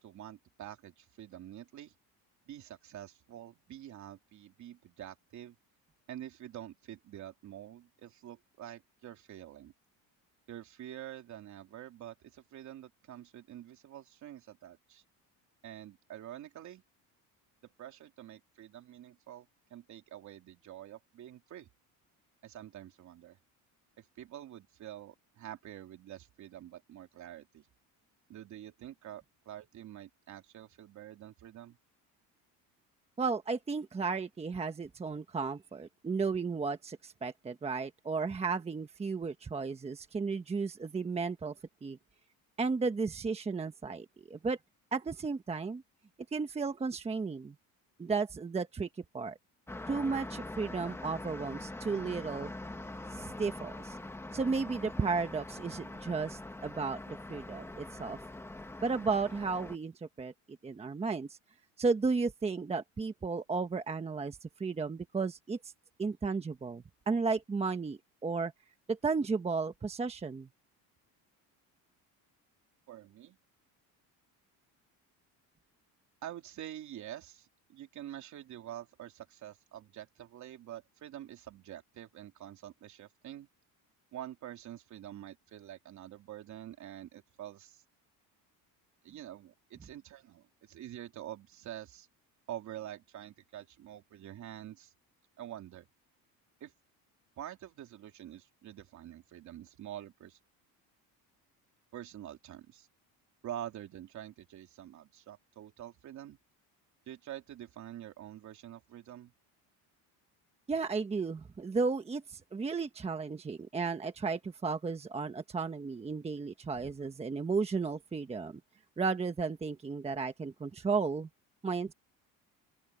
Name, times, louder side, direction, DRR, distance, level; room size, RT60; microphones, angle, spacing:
voice 1, 0.0-1.9 2.4-5.6 6.1-9.7 10.5-15.0 15.6-16.8 17.6-21.7 22.4-23.4 24.0-27.7 28.3-31.8 72.9-73.4 76.2-83.5 84.1-87.8 89.0-92.1 92.5-94.9 95.4-95.9 96.6-96.7 97.4-100.4 101.9-102.9 103.4-106.4 107.1-109.3, right 12 dB, 50° right, 3.2 m, -47 dB
voice 2, 33.2-41.5 41.8-42.0 42.6-44.6 44.9-45.8 46.3-47.5 48.0-48.9 49.1-49.4 49.9-52.5 53.1-54.0 54.3-58.2 58.8-59.9 60.2-60.3 60.6-61.3 61.8-65.7 66.0-68.5 68.9-70.5 110.7-118.6 119.0-121.3 121.6-121.9, right 4 dB, 15° right, 1.2 m, -34 dB
sound 1, 49.7-59.8, left 2 dB, 5° left, 1.4 m, -43 dB
open air
cardioid pair, 150°, 37 cm